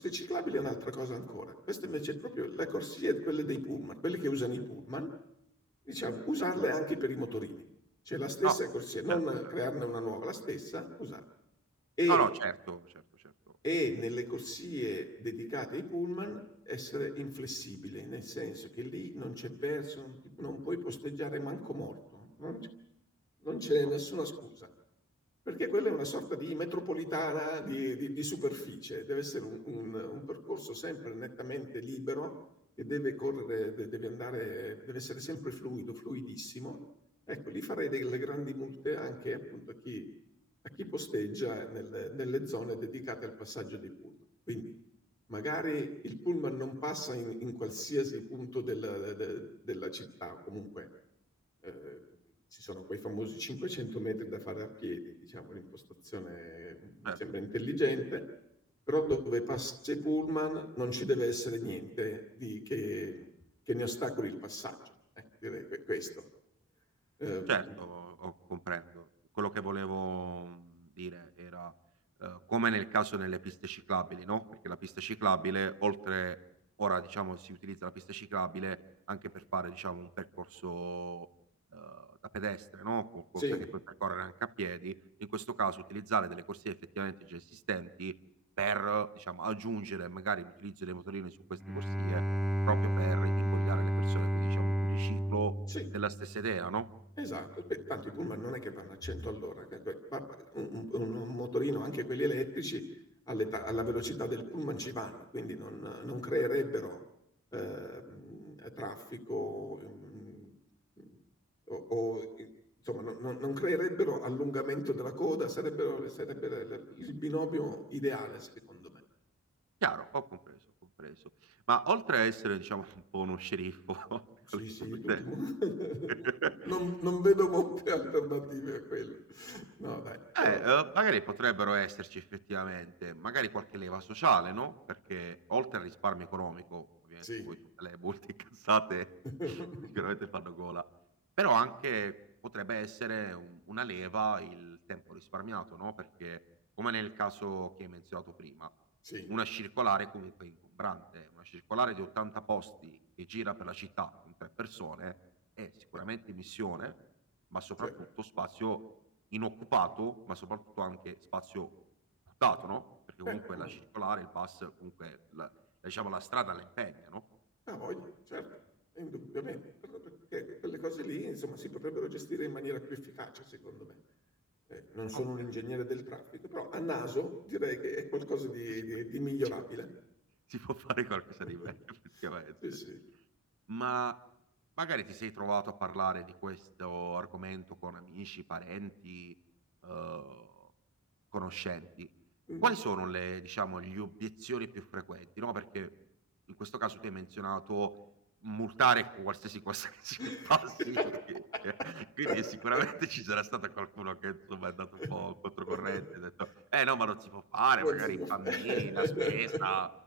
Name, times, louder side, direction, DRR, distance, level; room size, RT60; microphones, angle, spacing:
voice 1, 0.0-5.1 5.9-7.6 8.1-11.2 12.0-12.2 13.6-16.4 16.7-22.7 23.4-24.7 25.5-32.3 32.8-36.8 37.3-40.1 40.8-44.1 44.5-44.7 45.3-50.8 51.6-52.0 52.5-58.2 58.9-63.3 63.7-64.8 65.4-66.2 67.2-67.8 83.4-83.6 95.7-95.9 97.2-102.9 103.3-107.0 107.5-110.5 111.0-111.1 111.7-112.5 112.8-119.0 124.5-126.1 126.6-130.6 137.2-137.5 139.4-139.9 149.0-149.3 157.8-157.9 163.3-163.7 167.7-168.0 168.3-168.4 169.0-170.0 170.3-173.9 174.7-176.2 176.5-179.9 181.6-181.7 182.6-183.0 192.5-192.6 200.2-200.5 201.0-201.1 201.5-201.6 202.2-202.4 202.7-202.8 205.0-205.1 205.7-206.0 207.8-209.6, equal, 15° left, 3 dB, 2.1 m, -36 dB
voice 2, 12.1-12.9 57.0-57.2 67.5-69.1 69.4-71.7 72.2-76.4 76.8-78.8 79.1-81.3 81.7-83.4 84.0-88.2 88.6-92.2 92.7-95.6 95.9-96.9 119.8-120.6 121.0-121.2 121.7-124.2 124.5-124.7 125.1-125.3 126.1-126.7 130.3-138.2 138.6-139.1 139.5-139.6 140.0-140.9 141.4-142.2 142.4-146.4 146.8-148.7 149.3-155.1 155.6-156.9 157.5-157.9 158.2-158.8 159.3-161.7 162.4-162.8 163.2-163.7 163.9-165.5 165.8-167.2 175.1-175.2 180.5-182.0 182.2-182.5 183.7-184.2 184.8-189.3 189.8-190.5 191.3-192.1 192.6-195.9 196.6-198.0 198.4-200.2 200.5-201.0 201.3-209.9, right 5 dB, 80° right, 15 dB, 0.8 m, -35 dB
Bowed string instrument, 91.6-96.5, equal, ahead, 0.9 m, -31 dB
29.0 x 13.5 x 9.5 m, 0.79 s
head